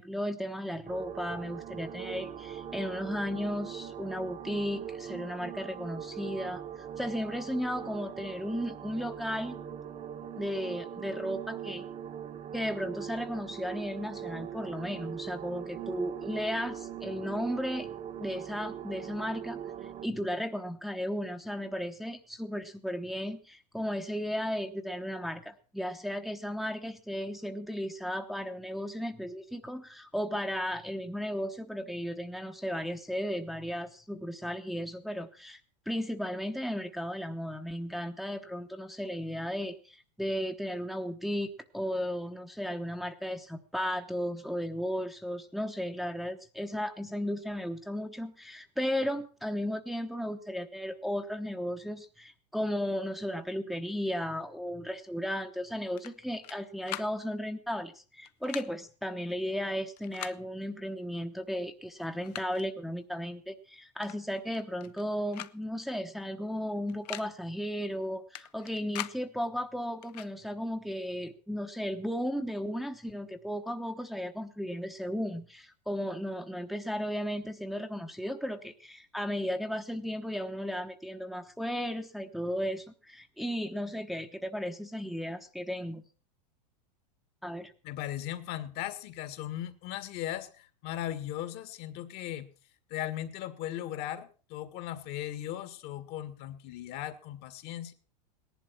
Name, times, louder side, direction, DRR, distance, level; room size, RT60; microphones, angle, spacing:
voice 1, 0.0-9.6 10.4-11.8 12.5-17.9 18.2-35.6 35.9-86.0 87.4-87.7, equal, ahead, 5 dB, 1.0 m, -35 dB
sound 1, 0.9-20.1, right 9 dB, 35° right, 1.2 m, -41 dB
sound 2, 56.0-56.6 56.8-57.1 58.3-58.7 60.0-60.4 61.5-61.6 62.0-62.7 64.0-64.2 64.5-65.0 65.3-65.6 65.8-65.9 66.9-67.3 68.4-69.2 70.0-70.3, left 14 dB, 75° left, 1.0 m, -41 dB
voice 2, 87.8-92.5 92.9-97.9, left 12 dB, 50° left, 11 dB, 1.9 m, -38 dB
17.5 x 11.5 x 5.9 m, 0.39 s
supercardioid pair, 120°, 21 cm